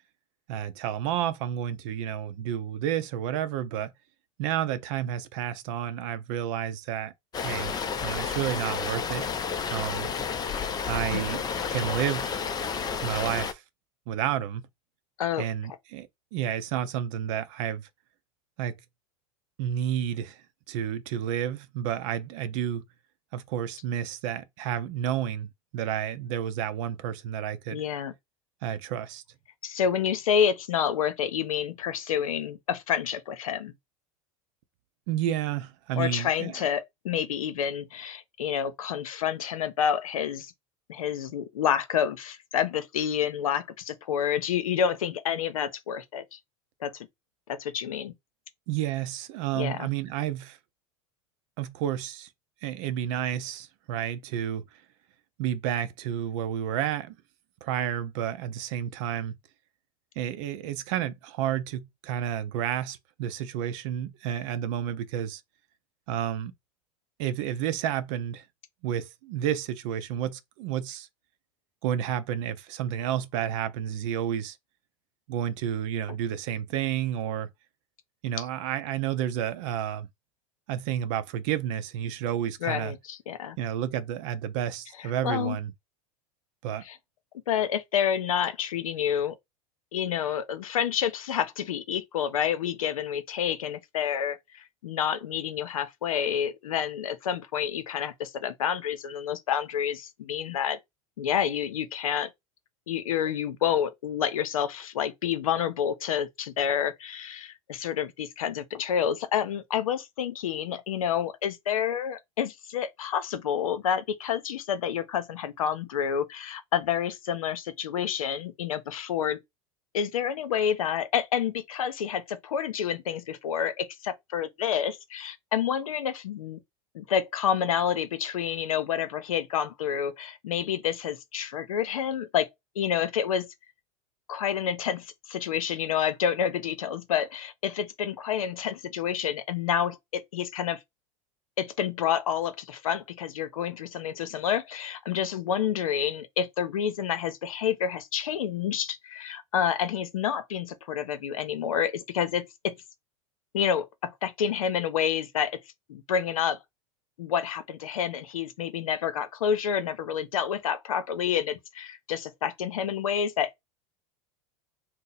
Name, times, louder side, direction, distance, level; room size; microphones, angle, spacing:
voice 1, 0.5-3.9 4.4-7.7 8.0-9.2 9.7-10.1 10.9-11.4 11.7-12.3 13.0-13.6 14.1-14.6 15.4-17.9 18.6-18.8 19.6-22.8 23.3-27.8 28.6-29.2 35.1-36.7 48.7-50.6 51.6-52.3 52.6-54.6 55.4-57.2 57.6-59.3 60.2-65.4 66.1-66.5 67.2-68.4 68.8-71.1 71.8-74.6 75.3-77.5 78.2-80.1 80.7-82.9 83.6-85.7 86.6-86.8, right 10 dB, 65° right, 0.6 m, -30 dB
sound 1, 7.3-13.5, left 6 dB, 25° left, 0.5 m, -31 dB
voice 2, 27.7-28.1 29.6-33.7 35.9-40.5 40.9-46.4 46.8-47.1 47.5-48.1 49.5-49.9 82.6-83.6 85.0-85.6 86.8-87.0 87.5-89.4 89.9-100.8 101.2-102.3 102.9-119.4 119.9-126.6 126.9-132.5 132.8-133.5 134.3-140.8 141.6-152.7 153.5-155.6 155.9-156.6 157.2-163.6, left 8 dB, 90° left, 0.5 m, -29 dB
2.8 x 2.0 x 3.9 m
hypercardioid pair, 95°, 17 cm